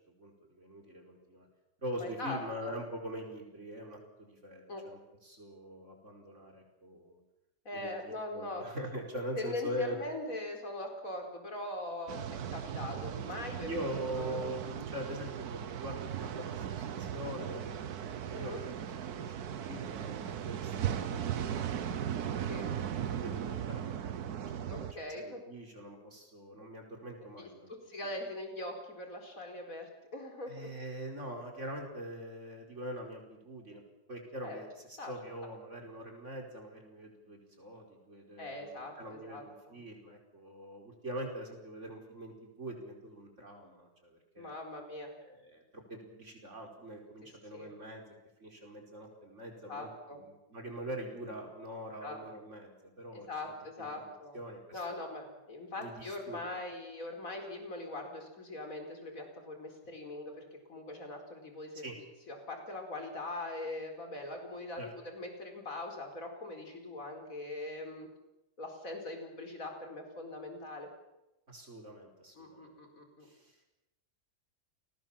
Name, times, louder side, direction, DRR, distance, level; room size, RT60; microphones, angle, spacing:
voice 1, 0.2-1.5 1.8-7.2 7.7-10.0 13.6-18.7 19.1-22.7 23.1-24.7 25.2-27.7 28.0-28.1 30.5-33.8 34.1-44.5 45.2-48.0 48.4-53.9 54.3-54.8 55.8-56.4 61.7-62.0 64.8-64.9 71.5-72.8 73.2-73.5, equal, 45° right, 2 dB, 5.3 m, -43 dB
voice 2, 2.0-2.7 4.7-4.8 7.6-8.6 9.4-12.2 12.5-13.7 14.1-14.5 18.3-18.6 22.5-22.7 24.7-25.4 27.4-27.5 27.9-30.7 34.4-34.6 35.0-35.1 38.4-39.8 44.4-45.1 47.5-47.7 49.7-50.2 52.0-52.2 53.1-54.4 54.7-60.4 60.7-68.1 68.6-70.9 72.3-73.3, left 2 dB, 55° left, 4 dB, 5.0 m, -41 dB
sound 1, 12.1-24.9, right 9 dB, 70° right, 1.5 m, -37 dB
29.5 x 19.0 x 7.5 m, 0.97 s
omnidirectional pair, 1.7 m